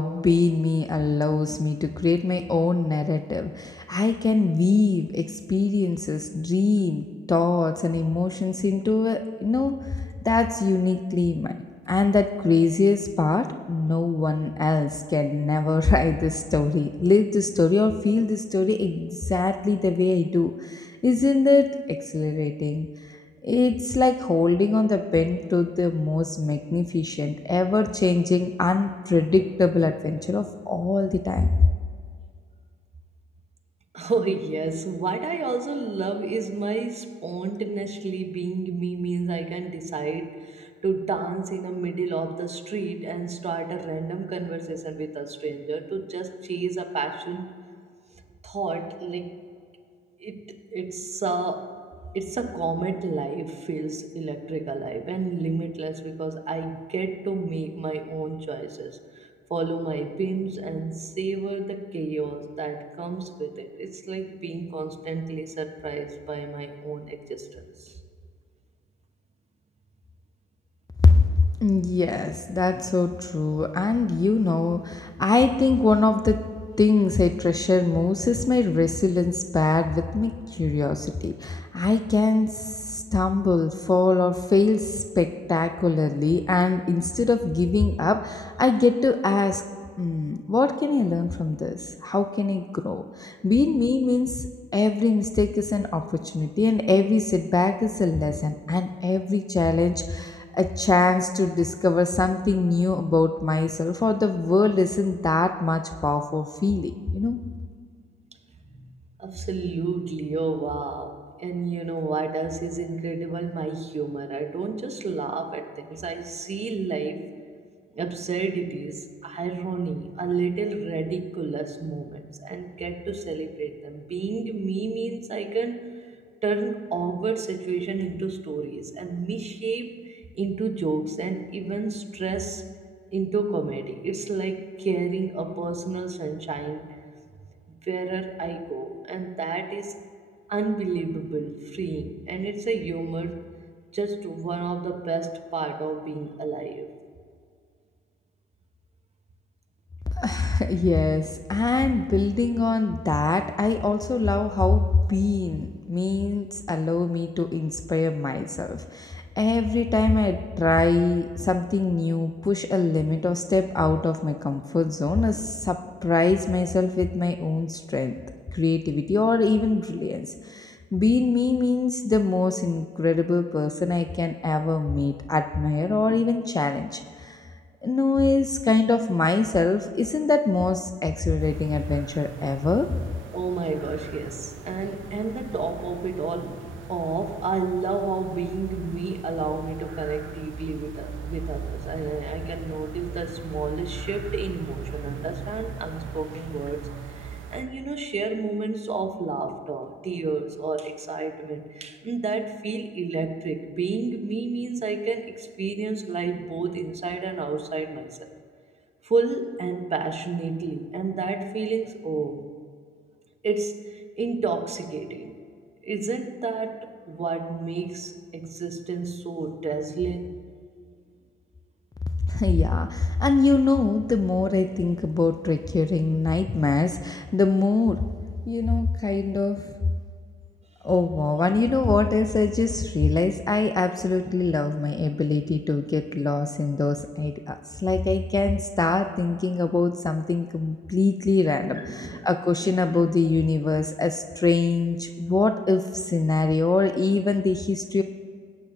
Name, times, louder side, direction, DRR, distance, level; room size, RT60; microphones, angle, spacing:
voice 1, 0.0-11.5 11.9-31.7 71.0-71.3 71.6-76.4 76.8-89.6 90.0-94.5 94.7-107.4 150.2-168.1 168.5-177.5 177.8-182.9 222.2-228.0 228.5-229.7 230.8-248.0, left 3 dB, 20° left, 9 dB, 0.4 m, -23 dB
voice 2, 33.9-47.5 48.4-49.4 50.2-51.7 52.1-67.9 108.7-108.9 109.2-117.3 117.9-126.0 126.4-132.6 133.1-137.0 137.7-139.9 140.5-143.5 143.9-146.9 183.3-208.3 209.0-212.5 213.4-215.3 215.8-220.5 241.8-242.3 242.6-242.7, right 4 dB, 35° right, 7 dB, 1.0 m, -30 dB
sound 1, 181.4-197.6, right 6 dB, 80° right, 0.9 m, -38 dB
16.5 x 9.1 x 2.7 m, 2.2 s
cardioid pair, 90°, 20 cm